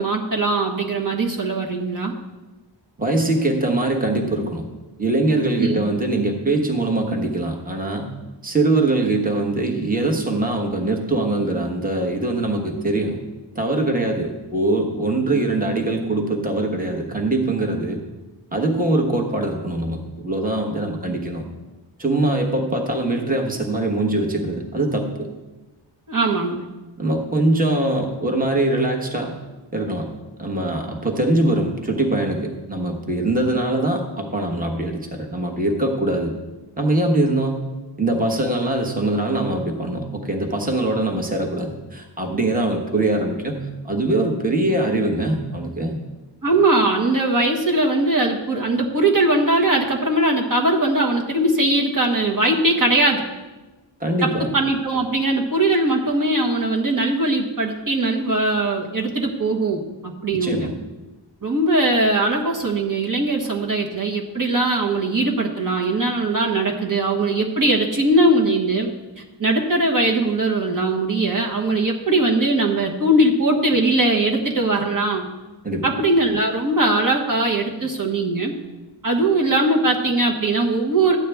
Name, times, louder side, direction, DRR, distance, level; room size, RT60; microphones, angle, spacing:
voice 1, 0.0-2.1 5.6-5.8 26.1-26.6 46.4-53.2 54.2-60.7 61.4-68.9 69.4-75.2 75.8-78.5 79.0-81.2, right 2 dB, 45° right, -1 dB, 1.3 m, -20 dB
voice 2, 3.0-4.6 5.0-8.1 8.4-13.2 13.5-18.0 18.5-21.4 22.0-25.3 27.0-29.4 29.7-30.1 30.4-36.3 36.8-37.6 38.0-46.0 54.0-54.5 60.3-60.7 75.6-75.9, right 2 dB, 20° right, 2 dB, 1.3 m, -22 dB
13.0 x 8.5 x 3.4 m, 1.1 s
wide cardioid pair, 80°, 44 cm